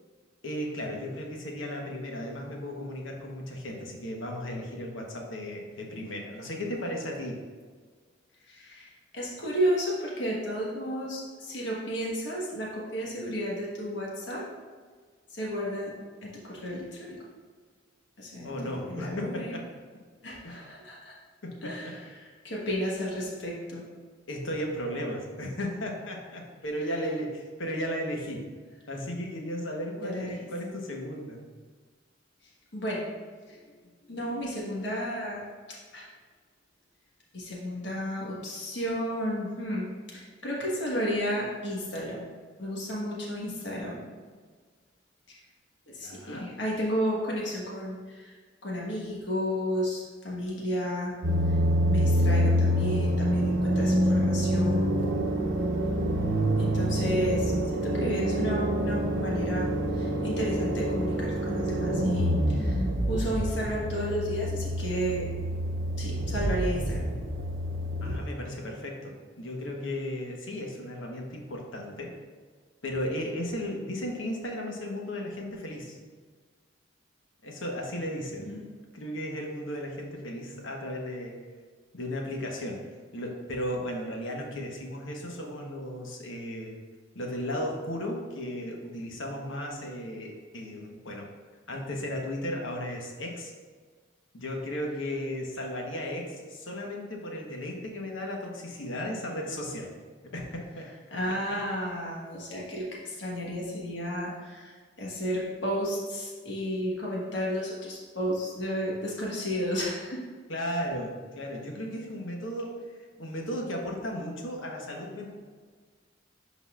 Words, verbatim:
Eh, claro, yo creo que sería la primera. Además, me puedo comunicar con mucha gente, así que vamos a elegir el WhatsApp de, de primera. No sé qué te parece a ti. Es curioso porque de todos modos, si lo piensas, la copia de seguridad de tu WhatsApp se guarda en tu correo electrónico, o sea, en Oh, tu no. la nube. ¿Qué opinas al respecto? Estoy en problemas. Pero ya la, ele- pero ya la elegí. Así que quería saber Ya cuál la es, cuál es tu elegiste. segunda. Bueno, no, mi segunda, mi segunda opción, hmm, creo que solo haría Instagram. Me gusta mucho Instagram. Sí, Ajá. ahí tengo conexión con, con amigos, familia, me distraigo también, también encuentras información. Entonces, siento que es una, una manera interesante de comunicarse con los demás y uso Instagram todos los días, así que sí, salvaría Instagram. Ah, me parece perfecto. Yo creo que sí, es una herramienta importante, pero e- es el, dicen que Instagram es el mundo de la gente feliz. Eso así le dicen. Mm, Creo que es el mundo de la gente feliz a través de, de una aplicación. Lo- pero bueno, en realidad los que decimos eso somos los, eh, los del lado oscuro que utilizamos más, eh, eh, bueno, antes era Twitter, ahora es X. Yo creo que salvaría X solamente por el deleite que me da la toxicidad de esa red social. Ah, o sea que lo que extrañaría sería hacer posts y comentar los otros posts de desconocidos. Claro, claro. Yo creo que es un método, un método que aporta mucho a la salud mental.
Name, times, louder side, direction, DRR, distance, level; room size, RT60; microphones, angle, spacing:
voice 1, 0.4-7.4 18.4-19.7 20.4-20.7 21.4-22.0 24.3-28.5 28.9-31.4 46.0-46.6 68.0-72.2 72.8-76.0 77.4-78.5 78.9-81.4 81.9-82.8 83.1-86.8 87.1-91.3 91.7-93.5 94.3-99.9 100.3-100.9 101.3-101.4 110.5-112.8 113.2-115.3, equal, 90° left, 1 dB, 1.1 m, -35 dB
voice 2, 8.5-14.5 15.3-15.9 16.2-17.2 18.2-19.6 20.2-21.1 21.6-23.8 30.0-30.4 32.7-33.1 33.5-33.7 34.1-35.4 35.7-36.1 37.3-39.9 40.1-42.3 42.6-44.0 45.3-45.4 45.9-51.2 51.5-51.6 51.8-54.9 56.6-65.3 66.0-67.1 78.4-78.6 101.1-110.2, equal, 65° left, -4 dB, 1.4 m, -32 dB
sound 1, 51.2-68.2, equal, 85° right, 0.8 m, -27 dB
11.0 x 4.0 x 2.4 m, 1.5 s
head